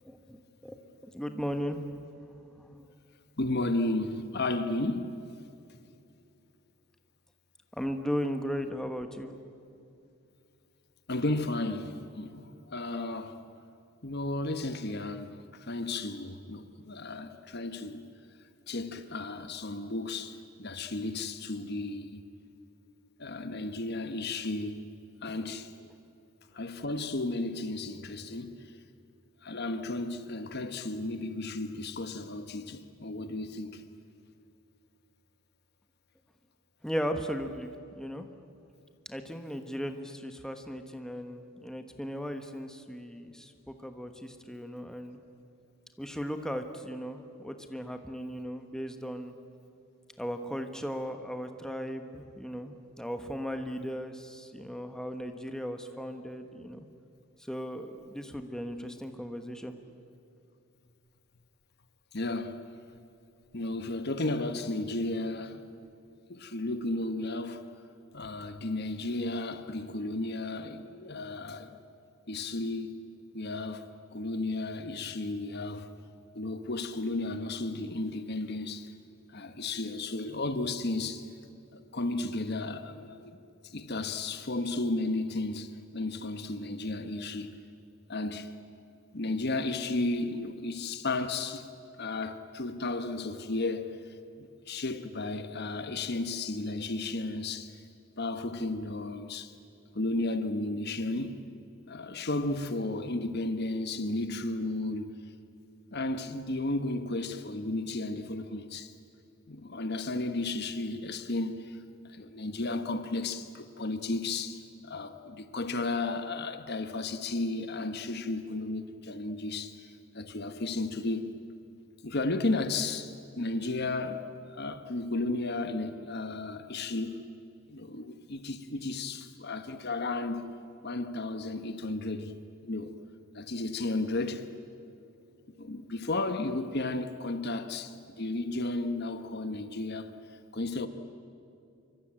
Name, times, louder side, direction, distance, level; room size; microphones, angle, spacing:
voice 1, 0.0-0.8 1.1-2.0 2.6-2.7 7.7-9.3 36.8-38.3 39.1-45.2 46.0-49.3 50.2-56.9 57.4-59.7, equal, 5° left, 1.4 m, -37 dB
voice 2, 3.4-5.1 11.1-13.3 14.0-18.0 18.7-22.2 23.2-24.8 25.2-25.9 26.5-28.6 29.4-33.8 62.1-62.6 63.5-65.6 66.3-67.6 68.1-71.8 72.3-73.0 73.3-73.8 74.1-75.9 76.3-78.9 79.3-81.3 81.7-83.4 83.6-87.5 88.1-88.5 89.1-91.7 92.0-93.9 94.4-97.7 98.2-99.5 99.9-101.4 101.9-105.1 105.9-108.9 109.5-111.8 112.1-119.9 120.1-121.3 122.0-127.2 127.7-130.5 130.8-132.4 132.6-132.9 133.3-134.5 135.6-140.1 140.5-140.9, left 2 dB, 50° left, 1.3 m, -33 dB
26.5 x 24.5 x 8.9 m
head